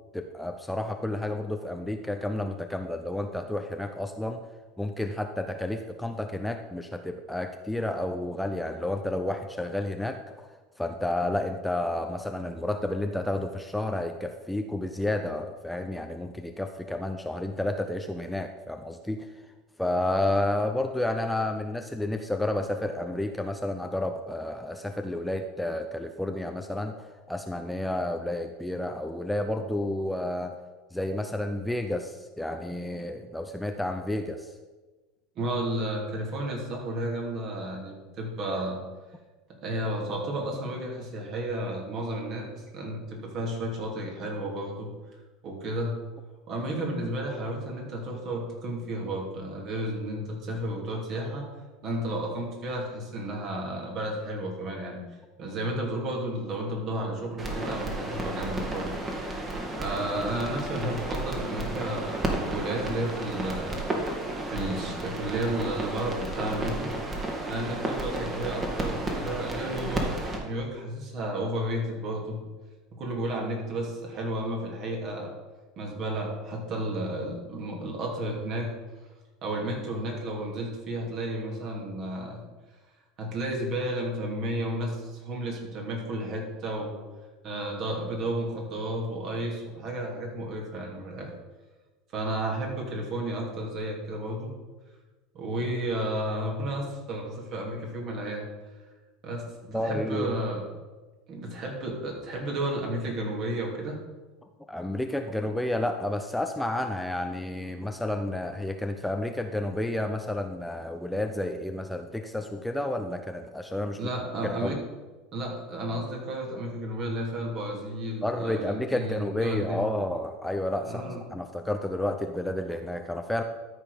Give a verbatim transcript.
تبقى بصراحة كل حاجة برضه في أمريكا كاملة متكاملة، لو أنت هتروح هناك أصلا ممكن حتى تكاليف إقامتك هناك مش هتبقى كتيرة أو غالية. يعني لو أنت لو واحد شغال هناك فأنت لا أنت مثلا المرتب اللي أنت هتاخده في الشهر هيكفيك وبزيادة، فاهم؟ يعني ممكن يكفي كمان شهرين ثلاثة تعيشهم هناك، فاهم قصدي؟ فبرضه يعني أنا من الناس اللي نفسي أجرب أسافر أمريكا، مثلا أجرب آه، أسافر لولاية آه، كاليفورنيا مثلا. أسمع إن هي ولاية كبيرة، أو ولاية برضه آه، زي مثلا فيجاس، يعني لو سمعت عن فيجاس. ما ال- كاليفورنيا الصح ولاية جامدة يعني، بتبقى هي تعتبر أصلا وجهة سياحية لمعظم الناس، لأن بتبقى فيها شوية شواطئ حلوة برضه وكده. وأمريكا بالنسبة لي حلاوتها إن أنت هتروح تقعد تقيم فيها برضه، يعني غير إن أنت تسافر وتقعد سياحة. لا، أنت لو أقمت فيها هتحس إنها بلد حلوة كمان يعني. زي ما أنت بتقول برضه، لو أنت بتدور على شغل فدي لا ممكن تبقى جامدة برضه. آه، أنا عن نفسي بحب أفضل أمريكا، الولايات اللي هي في ال- في الش- في اللي هي الغرب بتاع أمريكا، لأن بتبقى سياحية أكتر وكده. غير نيويورك، نيويورك حاسسها أوفر ريتد برضه. كله بيقول على النت بس حلوة، أما في الحقيقة مزبلة. حتى ال- الم- القطر هناك أو المترو هناك لو نزلت فيه هتلاقي مثلا آه، هتلاقي زبالة مترمية وناس هومليس مترمية في كل حتة، و آه، ض- بيضربوا مخدرات وأيس وحاجة حاجات مقرفة يعني من الآخر. فأنا أحب كاليفورنيا أكتر زيك كده برضه، وربنا يستر نسافر أمريكا في يوم من الأيام. بس اه بتحب هي بتحب بتحب دول أمريكا الجنوبية وكده؟ أمريكا الجنوبية لأ، بس أسمع عنها. يعني مثلا هي كانت في أمريكا الجنوبية مثلا ولايات زي إيه، مثلا تكساس وكده، ولا كانت؟ عشان أنا مش لا متذكر أوي. أمريكا لا أنا قصدي قارة أمريكا الجنوبية اللي هي فيها البرازيل قارة أمريكا والأرجنتين الجنوبية، والدول دي. آه أيوة، لأ صح صح، أنا مم. افتكرت دلوقتي البلاد اللي هناك. أنا فعلا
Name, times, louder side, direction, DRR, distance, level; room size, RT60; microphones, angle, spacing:
voice 1, 0.1-4.4 4.8-10.3 10.8-19.3 19.8-30.6 30.9-34.5 99.7-100.3 104.7-114.0 114.4-114.8 118.2-121.0 121.3-123.4, left 1 dB, 5° left, 5 dB, 0.7 m, -31 dB
voice 2, 35.3-38.8 39.6-44.9 45.4-46.0 46.5-51.5 51.8-55.0 55.4-59.5 59.8-63.9 64.5-66.9 67.5-70.2 70.4-72.4 72.9-75.3 75.8-78.7 79.4-82.4 83.2-87.1 87.4-91.3 92.1-94.5 95.3-98.5 99.2-100.6 101.3-104.0 113.9-114.8 115.3-119.9 120.8-121.2, right 1 dB, 50° right, 0 dB, 2.9 m, -32 dB
sound 1, 57.4-70.4, right 2 dB, 30° right, 2.1 m, -32 dB
13.0 x 4.7 x 5.2 m, 1.2 s
hypercardioid pair, 85°, 0 cm